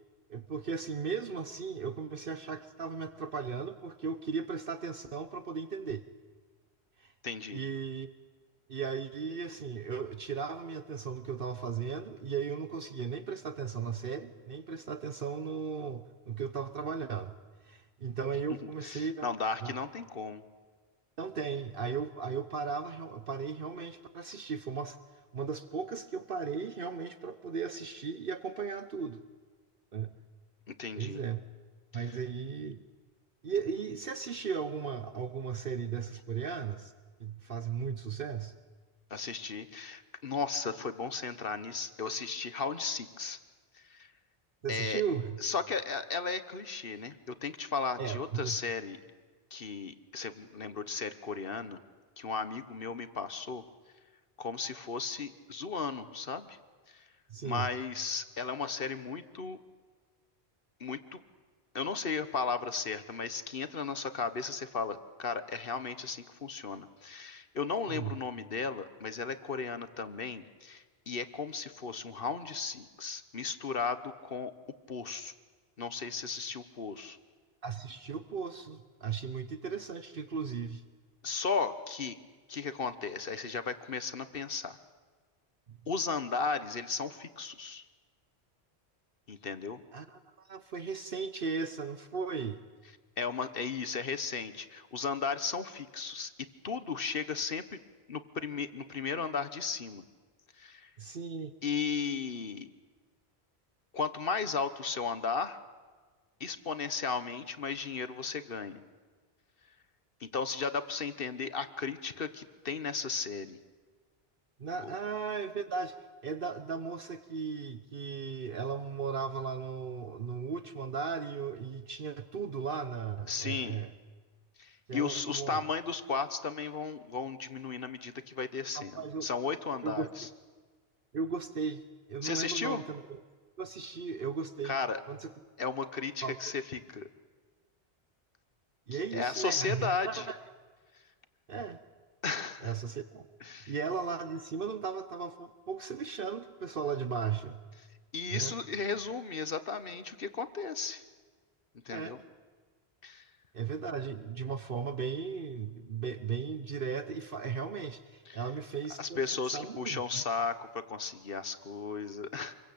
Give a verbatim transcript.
É porque, assim, mesmo assim, eu comecei a achar que estava me atrapalhando porque eu queria prestar atenção para poder entender. Entendi. E, e aí, assim, eu tirava minha atenção do que eu estava fazendo e aí eu não conseguia nem prestar atenção na série, nem prestar atenção no, no que eu estava trabalhando. Então aí eu comecei... A, não, Dark a, não tem como. Não tem. Aí eu, aí eu parava, eu parei realmente para assistir. Foi uma, uma das poucas que eu parei realmente para poder assistir e acompanhar tudo. Né? Entendi. Pois é. Mas aí... E, e você assistiu alguma, alguma série dessas coreanas que fazem muito sucesso? Assisti. Nossa, foi bom você entrar nisso. Eu assisti Round Six. Você assistiu? É, só que ela é clichê, né? Eu tenho que te falar é, de outra é. série que... Você lembrou de série coreana? Que um amigo meu me passou como se fosse zoando, sabe? Sim. Mas ela é uma série muito... Muito... Eu não sei a palavra certa, mas que entra na sua cabeça e você fala, cara, é realmente assim que funciona. Eu não lembro o nome dela, mas ela é coreana também, e é como se fosse um Round Six misturado com o Poço. Não sei se você assistiu o Poço. Assisti o Poço, achei muito interessante, inclusive. Só que, o que, que acontece? Aí você já vai começando a pensar. Os andares, eles são fixos. Entendeu? Ah, foi recente essa, não foi? É, uma, é isso, é recente. Os andares são fixos e tudo chega sempre no, prime, no primeiro andar de cima. Sim. E quanto mais alto o seu andar, exponencialmente mais dinheiro você ganha. Então já dá para você entender a crítica que tem nessa série. Na, ah, é verdade. É da, da moça que, que ela morava lá no, no último andar e, e tinha tudo lá na... Sim. É, e os, os tamanhos dos quartos também vão, vão diminuindo à medida que vai descendo. Rapaz, eu, São oito andares. Eu gostei. Eu você assistiu? Eu assisti, eu gostei. Cara, você... é uma crítica que você fica... E é, isso, é a sociedade. É, é a sociedade. E ela lá de cima não tava, tava um pouco se lixando pro pessoal lá de baixo. E isso né? resume exatamente o que acontece. Entendeu? É, é verdade. De uma forma bem, bem, bem direta. E realmente, ela me fez... As pessoas que puxam o saco para conseguir as coisas.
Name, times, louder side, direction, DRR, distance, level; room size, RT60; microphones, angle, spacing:
voice 1, 0.3-6.0 7.0-7.1 7.5-8.1 8.7-17.3 17.6-19.3 19.6-19.8 21.2-25.0 25.3-29.2 29.9-30.1 31.0-31.4 31.9-32.8 33.4-36.9 37.2-38.5 44.6-45.4 48.0-48.6 57.3-57.7 67.9-68.1 77.6-80.8 85.7-85.8 89.9-92.6 101.0-101.5 114.6-116.0 116.2-123.9 124.9-125.6 128.7-129.3 129.8-130.1 131.1-131.8 132.1-133.0 133.6-134.7 135.1-135.3 136.2-136.4 138.9-140.4 141.5-141.8 142.6-143.2 143.7-147.6 148.3-148.5 151.9-152.2 153.5-159.2 159.5-160.2, right 6 dB, 60° right, 11 dB, 1.1 m, -36 dB
voice 2, 7.2-7.6 18.8-20.4 30.7-31.2 31.9-32.2 39.1-43.4 43.7-44.1 44.7-45.0 45.4-49.0 49.5-51.8 52.2-53.6 54.4-56.6 56.9-57.1 57.4-59.6 60.8-61.2 61.7-74.5 74.9-75.3 75.8-77.2 81.2-82.2 82.5-84.8 85.9-87.8 89.3-89.8 93.2-96.3 96.6-97.8 98.1-100.0 100.6-100.9 101.6-102.7 103.9-105.6 106.4-108.8 110.2-113.6 114.8-114.9 123.3-123.8 124.6-130.3 132.2-132.8 134.6-135.0 135.6-137.1 138.9-140.3 142.2-142.7 143.4-143.7 148.1-151.0 151.8-152.2 153.0-153.3 158.3-158.4 159.0-162.5, left 5 dB, 60° left, 12 dB, 1.4 m, -35 dB
27.5 x 22.5 x 8.6 m, 1.4 s
omnidirectional pair, 1.1 m